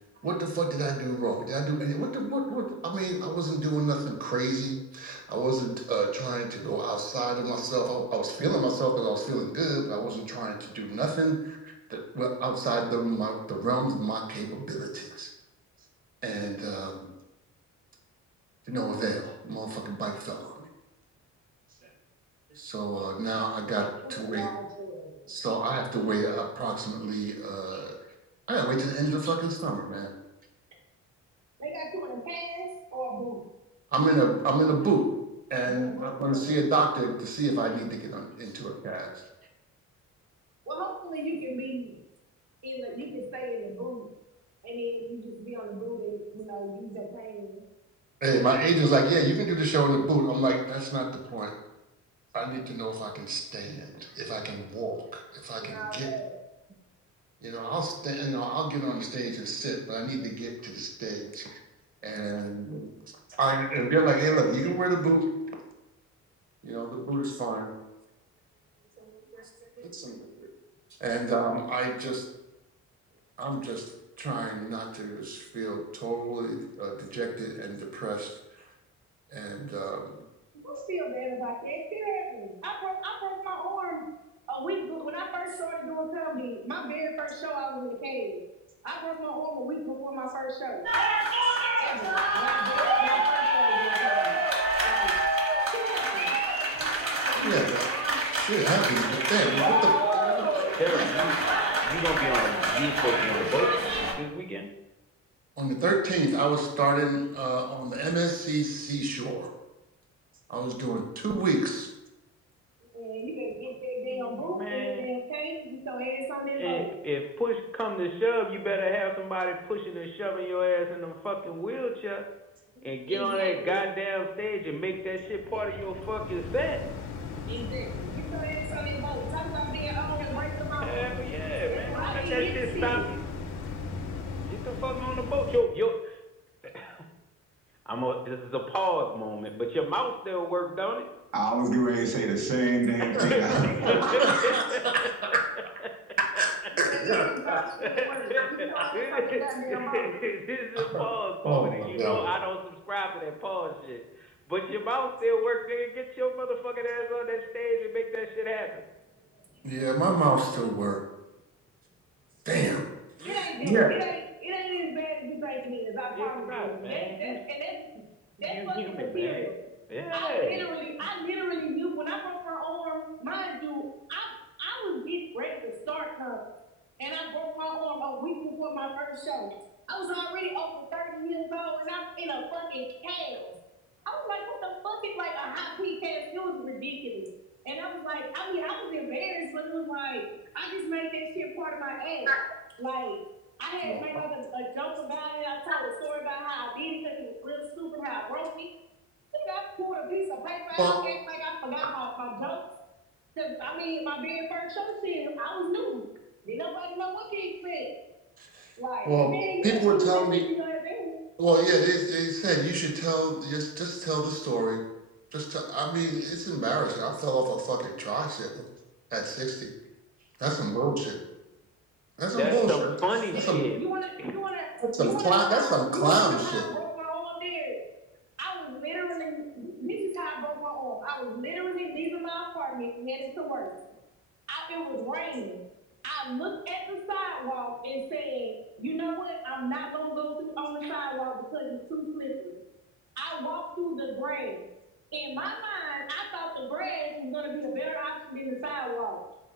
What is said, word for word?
What the fuck did I do wrong? Did I do any? What the what? What? I mean, I wasn't doing nothing crazy. I wasn't uh, trying to go outside of myself. I, I was feeling myself because I was feeling good, but I wasn't trying to do nothing that went outside the my, the realms of my capabilities. And um, to no avail. Motherfucking bike fell on me. So uh, now I got to wait. So I have to wait approximately. Uh, I gotta wait till the end of the fucking summer, man. They got you in pants or a boot? I'm in a I'm in a boot, and I'm gonna see a doctor to see if I need to get on, into a cast. Well, hopefully you can be in the, you can stay in the boot, and then you just be on the boot and you know use your pain. Hey, my agent's like, yeah, you can do the show in the boot. I'm like, that's not the point. I need to know if I can stand, if I can walk, if I can get. You know, I'll stand. You know, I'll get on the stage and sit, but I need to get to the stage. And I, and they're like, hey, look, you can wear the boot. You know, the boot is fine. It's some, and um, I just, I'm just trying not to just feel totally uh, dejected and depressed. And um, I feel bad about that. It still happens. I broke, I broke my arm a week ago when I first started doing comedy. My very first show, I was in the cave. I broke my arm a week before my first show. Ever. When I did my first show. Yeah, shit happens. But damn, what the? Derek, you, you gonna be on? You supposed to be on the boat this weekend? On the thirteenth, I was starting uh, on the M S C Seashore. I was doing two weeks. Yeah, you can get that damn boot, that damn cake, you throw ass on that boat. If push come to shove, you better have somebody pushing and shoving your ass in a fucking wheelchair and get on that goddamn stage and make that shit part of your fucking set. Exactly. Get your ass on that boat. Talk about being on and break them out. Hell yeah, man. Well, let that shit stop you. Get the fuck on the boat. Yo, yo. I'm a, this is a pause moment, but your mouth still works, don't it? I was getting ready to say the same damn thing. This is a pause moment. You know I don't subscribe to that pause shit. But your mouth still works, nigga. Get your motherfucking ass on that stage and make that shit happen. Yeah, my mouth still works. Damn. It ain't, yeah. it, ain't, it ain't as bad as you think it is. I promise you. That, that, and that's, that's fucking material. Yeah. I literally, I literally knew when I broke my arm, mind you, I, I was getting ready to start her. And I broke my arm a week before my first show. I was already over thirty years old and I'm in a fucking cast. I was like, what the fuck is like a hot pea cast? It was ridiculous. And I was like, I mean, I was embarrassed, but it was like, I just made that shit part of my act. Like, I had made like a, a joke about it. I told a story about how I did it because it was real stupid how I broke it. I think I pulled a piece of paper out and like I forgot my, my jokes. Because, I mean, my very first show shit, I was new. Did nobody know what to expect? Like, well, man, people were telling me, well, yeah, they, they said you should tell, just just tell the story. Just tell, I mean, it's embarrassing. I fell off a fucking tricycle at sixty. That's some bullshit. That's some that's bullshit. Some funny that's some, shit. You wanna, you wanna, that's some, clown, that's some clown shit. I broke my arm there. I was literally, this is how I broke my arm. I was literally leaving my apartment and headed to work. I, it was raining. I looked at the sidewalk and said, you know what? I'm not going to go on the sidewalk because it's too slippery. I walked through the grass. In my mind, I thought the grass was going to be a better option than the sidewalk.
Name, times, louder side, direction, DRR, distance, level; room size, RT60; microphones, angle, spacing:
voice 1, 0.2-15.3 16.2-17.1 18.7-20.7 22.6-24.5 25.3-27.9 28.5-30.1 33.9-35.0 35.5-39.1 48.2-51.5 52.3-56.1 57.4-61.6 62.0-62.9 63.4-65.3 66.6-67.7 69.0-69.4 69.8-70.5 71.0-72.2 73.4-73.8 74.2-78.3 79.3-80.2 91.4-91.7 97.4-97.9 98.3-101.1 105.6-109.5 110.5-111.9 143.1-145.0 146.4-147.6 148.8-148.9 150.9-151.0 151.4-152.2 159.6-161.0 162.5-162.9 163.2-163.9 192.3-192.4 193.8-194.0 195.7-195.8 200.8-200.9 208.4-208.7 209.1-209.3 209.6-210.4 211.4-214.8 215.3-218.7 219.1-219.7 220.4-221.2 222.2-222.9 223.3-223.6 224.8-226.6, right 3 dB, 30° right, 2 dB, 0.7 m, -28 dB
voice 2, 24.0-25.2 31.6-33.4 35.6-36.5 38.4-38.5 40.7-42.0 42.6-44.1 44.6-47.6 55.6-56.3 80.6-84.0 84.5-88.4 88.8-90.9 91.8-94.4 94.8-95.1 95.6-96.3 112.9-116.9 123.1-123.8 125.5-125.6 127.5-131.2 131.7-133.1 134.0-134.1 146.7-150.1 159.3-159.4 163.2-168.0 168.4-169.6 170.1-176.4 177.0-179.5 179.9-183.5 184.1-187.3 187.6-190.2 190.5-192.3 192.8-193.2 193.6-198.7 199.3-202.6 203.4-206.0 206.4-207.9 208.8-211.1 222.4-222.8 223.3-224.7 225.0-227.8 228.4-233.7 234.5-235.6 236.0-242.6 243.2-244.7 245.1-249.2, right 2 dB, 65° right, 0 dB, 1.1 m, -34 dB
sound 1, 90.8-104.1, right 2 dB, 45° right, 1.1 m, -26 dB
voice 3, 100.8-101.4 101.8-103.7 104.2-104.7 114.1-115.1 116.6-122.2 122.8-126.8 130.3-130.4 130.8-133.2 134.4-136.2 136.7-137.0 137.9-141.1 143.0-145.1 146.3-146.4 147.8-148.7 148.9-149.4 149.7-158.9 163.2-163.7 166.2-167.4 168.5-169.5 169.9-170.6 222.4-223.8 224.2-224.3, equal, 5° left, 2 dB, 0.4 m, -31 dB
sound 2, 124.4-135.6, left 4 dB, 75° left, 0.5 m, -37 dB
voice 4, 141.3-144.6, right 3 dB, 85° right, 1 dB, 0.8 m, -27 dB
3.7 x 2.5 x 3.6 m, 0.95 s
cardioid pair, 90°, 30 cm